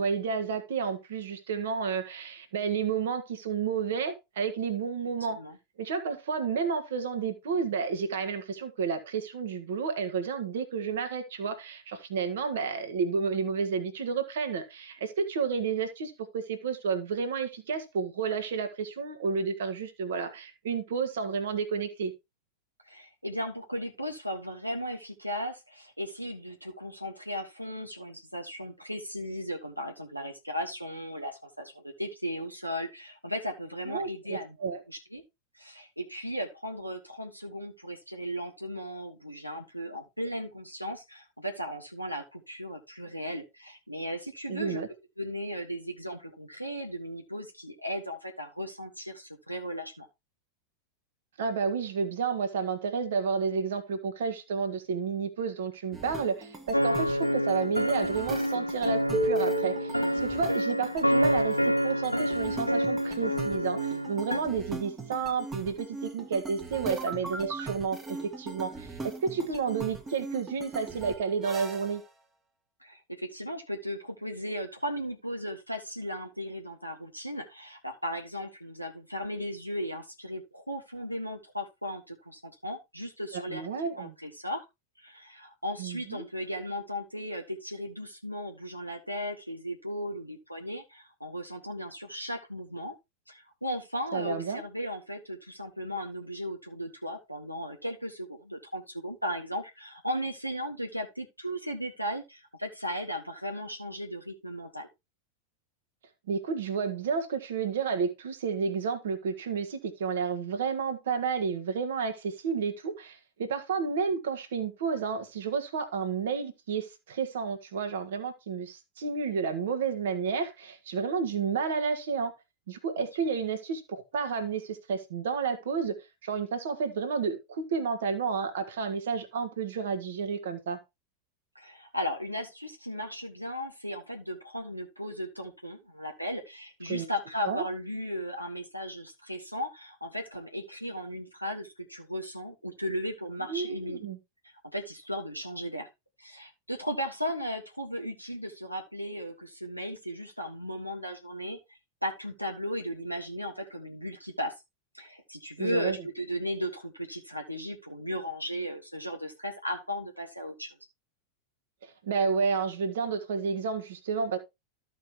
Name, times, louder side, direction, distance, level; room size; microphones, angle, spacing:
voice 1, 0.0-5.4 5.8-22.1 33.9-34.8 44.5-44.9 51.4-72.0 83.3-84.1 85.8-86.2 94.1-94.6 106.3-122.3 122.7-130.8 136.9-137.1 137.4-137.6 143.5-144.2 155.6-156.0 161.8-164.4, right 5 dB, 60° right, 1.4 m, -31 dB
voice 2, 22.8-34.6 34.9-35.2 35.5-44.8 45.2-50.1 69.3-69.5 72.8-83.7 84.0-84.6 85.0-92.9 93.3-104.9 123.0-123.1 131.5-144.0 144.4-145.9 146.2-154.5 154.9-160.8, equal, 90° right, 1.1 m, -36 dB
sound 1, 55.9-72.0, right 2 dB, 20° right, 1.2 m, -38 dB
sound 2, 56.7-64.4, equal, 90° left, 0.4 m, -28 dB
13.5 x 5.3 x 2.9 m
figure-of-eight pair, 90°, 0 cm